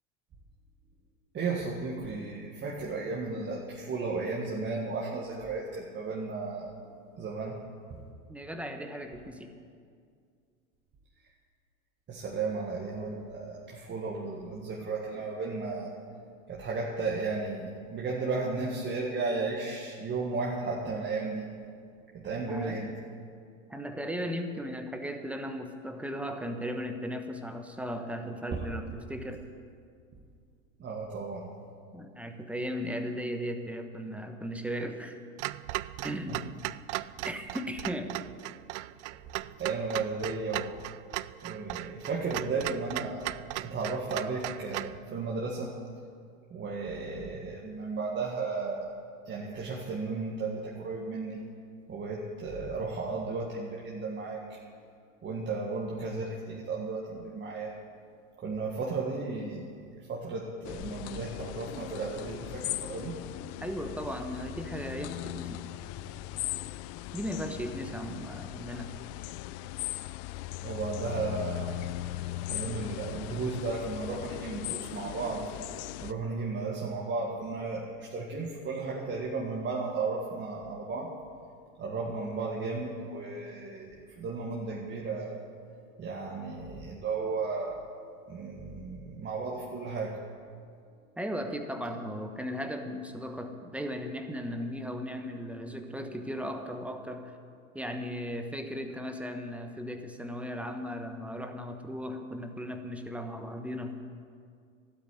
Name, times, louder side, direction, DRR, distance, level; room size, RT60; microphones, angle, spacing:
voice 1, 1.3-6.7 7.2-7.6 12.1-15.9 16.5-21.5 22.2-23.0 30.8-31.5 36.3-36.4 39.6-40.8 41.4-43.3 43.6-45.7 46.5-48.9 49.3-51.4 51.9-54.4 55.2-57.7 58.4-59.7 60.1-63.2 70.6-71.8 72.5-75.5 76.0-81.1 81.8-85.4 86.0-87.8 88.3-90.2, right 4 dB, 25° right, -3 dB, 1.8 m, -34 dB
voice 2, 8.3-9.5 22.5-22.8 23.7-29.4 31.9-35.2 36.0-36.4 37.2-38.1 63.6-65.6 67.1-68.9 91.2-97.3 97.7-104.0, equal, 5° right, 5 dB, 1.2 m, -36 dB
Clock, 35.4-45.0, right 18 dB, 60° right, 0.5 m, -37 dB
sound 1, 60.6-76.1, left 15 dB, 40° left, 0.4 m, -38 dB
12.5 x 8.4 x 9.8 m, 2.2 s
hypercardioid pair, 105°, 41 cm